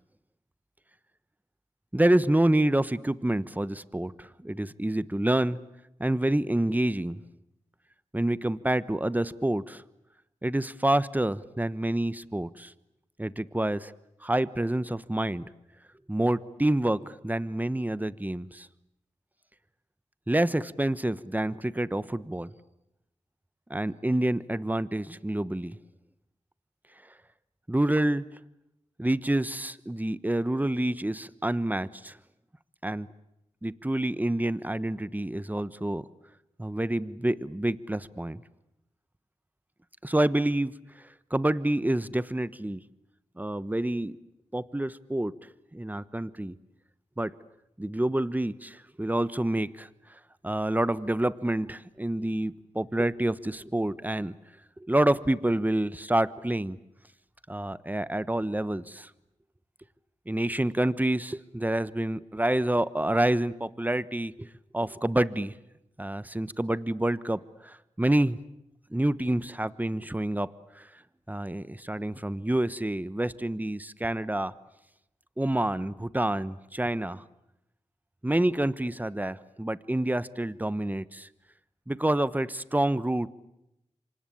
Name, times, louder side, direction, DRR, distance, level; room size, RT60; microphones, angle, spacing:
voice 1, 1.9-5.6 6.0-7.2 8.1-9.8 10.4-12.7 13.2-13.9 14.2-15.5 16.1-18.7 20.3-22.5 23.7-25.8 27.7-28.2 29.0-32.2 32.8-33.1 33.6-36.0 36.6-38.4 40.0-40.7 41.3-42.8 43.4-44.1 44.5-45.3 45.7-46.5 47.2-47.3 47.8-49.9 50.4-54.3 54.8-56.8 57.5-59.1 60.3-64.5 64.7-65.5 66.0-68.4 68.9-70.5 70.8-70.9 71.3-74.5 75.4-77.2 78.2-81.3 81.9-83.3, right 1 dB, 15° right, 16 dB, 1.1 m, -28 dB
27.0 x 25.0 x 8.6 m, 0.87 s
cardioid pair, 45°, 12 cm